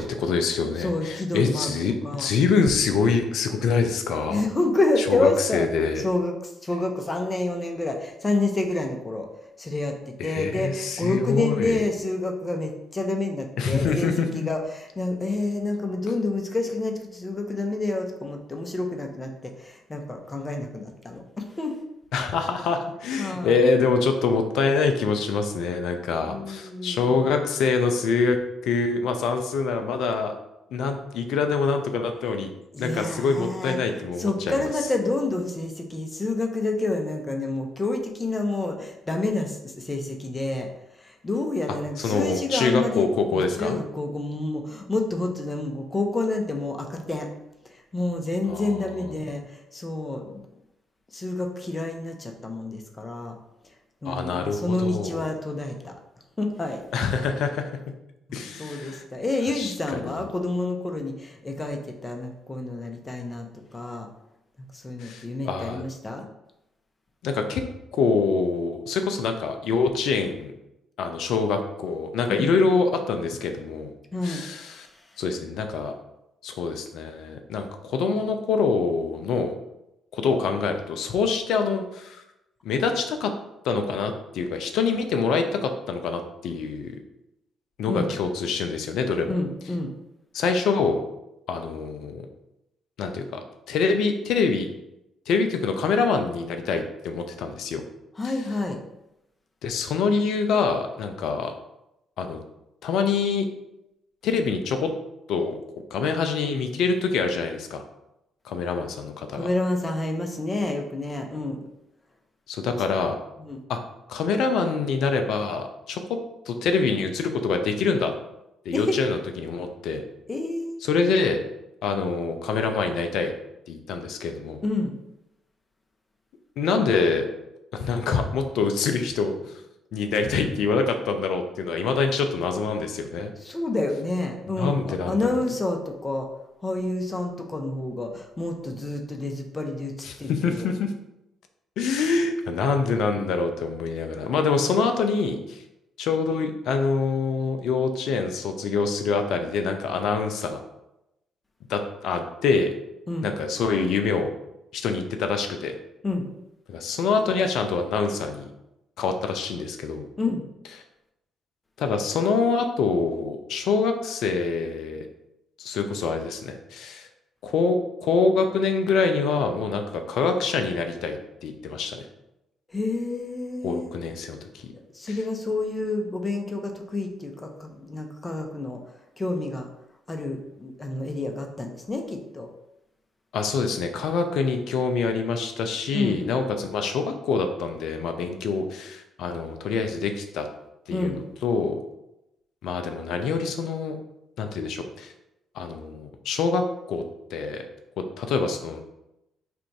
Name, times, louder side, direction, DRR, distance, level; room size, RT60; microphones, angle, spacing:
voice 1, 0.0-4.4 5.0-6.0 10.2-11.8 13.6-14.5 22.1-30.4 30.7-32.5 32.8-34.7 42.0-43.8 48.5-49.1 54.0-55.3 56.9-57.8 58.3-59.0 59.5-60.3 65.0-65.8 67.2-67.6 67.9-70.5 71.0-73.9 74.2-74.9 75.2-75.9 76.4-79.5 80.1-82.2 82.6-83.3 83.6-87.0 87.8-89.4 90.3-91.0 91.5-92.3 93.0-93.4 93.7-94.7 95.3-97.8 98.2-98.3 99.6-101.5 102.2-102.4 102.8-103.5 104.2-104.9 105.3-105.6 105.9-107.8 108.4-109.5 112.5-113.1 113.7-113.8 114.1-116.2 116.5-118.1 118.6-120.0 120.8-121.4 121.8-123.3 123.7-124.6 126.6-127.3 127.7-129.6 129.9-133.3 134.6-135.4 140.0-140.9 141.8-145.6 146.0-150.6 151.7-152.7 153.2-154.3 154.7-155.7 156.7-158.5 159.0-160.1 161.8-165.0 165.6-167.1 167.4-172.1 173.6-174.4 174.6-174.7 175.1-175.2 183.3-190.5 190.9-191.8 192.6-194.0 194.4-195.1 195.5-197.0 197.3-197.7 198.0-198.8, left 4 dB, 70° left, 6 dB, 0.5 m, -25 dB
voice 2, 0.8-1.7 2.0-2.3 4.3-5.7 6.0-9.3 9.6-14.1 14.5-21.8 23.2-23.6 26.2-27.2 32.7-33.8 34.2-40.7 41.0-47.3 47.9-50.4 51.1-53.3 54.0-55.9 56.4-56.8 58.3-64.1 64.7-66.2 72.3-72.5 74.1-74.8 87.9-88.1 89.3-89.9 98.2-98.8 109.3-111.6 113.4-113.6 118.7-119.0 120.3-120.7 124.6-124.9 133.4-136.3 136.6-140.7 144.6-144.7 153.1-153.3 156.0-156.3 160.2-160.4 172.7-173.9 174.9-178.8 179.2-179.7 180.1-182.5 185.9-186.2 190.9-191.2, left 2 dB, 25° left, 3 dB, 0.8 m, -28 dB
3.4 x 2.5 x 4.5 m, 0.88 s
hypercardioid pair, 50°, 0 cm